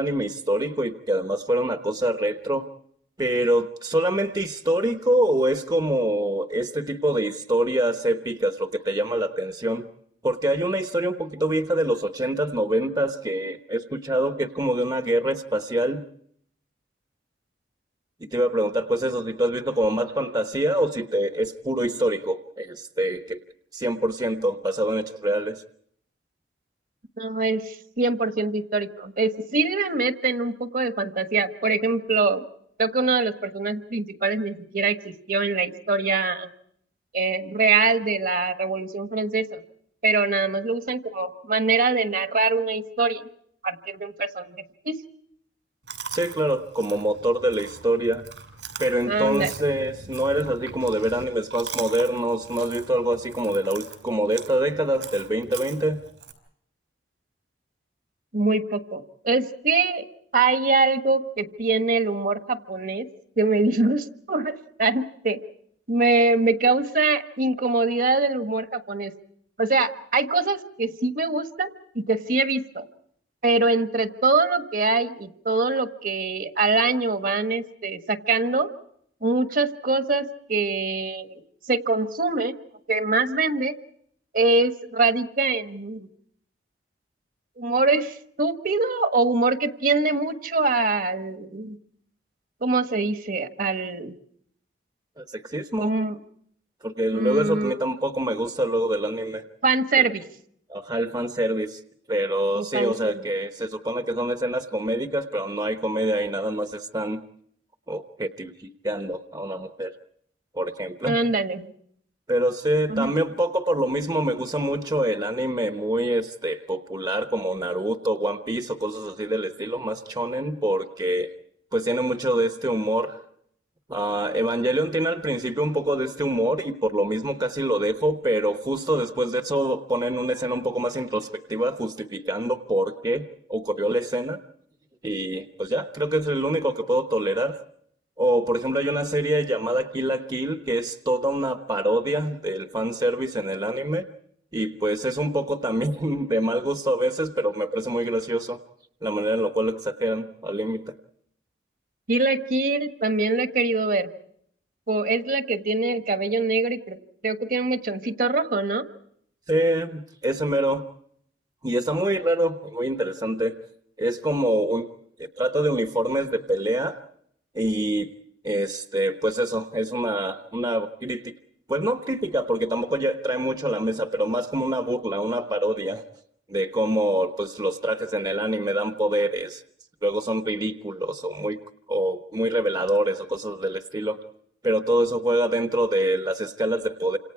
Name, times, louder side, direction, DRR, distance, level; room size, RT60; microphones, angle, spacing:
voice 1, 0.0-2.7 3.2-9.9 10.2-16.0 18.3-23.4 23.7-25.6 46.1-48.2 48.8-56.0 95.2-95.9 96.8-99.4 100.0-100.1 100.7-101.8 102.1-107.2 107.9-109.9 110.5-111.2 112.3-121.3 121.7-123.2 123.9-134.4 135.0-137.6 138.2-144.0 144.5-148.6 149.0-150.9 159.5-160.8 161.6-163.5 164.0-164.9 165.2-167.0 167.5-168.1 168.4-171.3 171.7-176.0 176.5-179.6 180.0-181.6 181.9-184.2 184.6-187.2, right 1 dB, 20° right, 7 dB, 0.9 m, -25 dB
voice 2, 27.2-32.4 32.8-36.5 37.1-39.6 40.0-43.3 43.6-44.6 44.8-45.0 49.1-49.5 58.3-60.0 60.3-63.1 63.4-65.4 65.9-69.1 69.6-71.7 71.9-72.8 73.4-78.7 79.2-81.4 81.7-82.5 82.9-83.7 84.3-86.1 87.6-91.8 92.6-94.1 95.8-96.2 97.1-97.8 99.6-100.2 102.5-103.2 111.0-111.7 112.9-113.1 152.1-154.1 154.9-157.0 157.2-158.8, right 3 dB, 50° right, 8 dB, 1.5 m, -23 dB
Chewing mastication, 45.9-56.3, right 5 dB, 90° right, 6.0 m, -40 dB
29.5 x 27.0 x 4.7 m, 0.69 s
head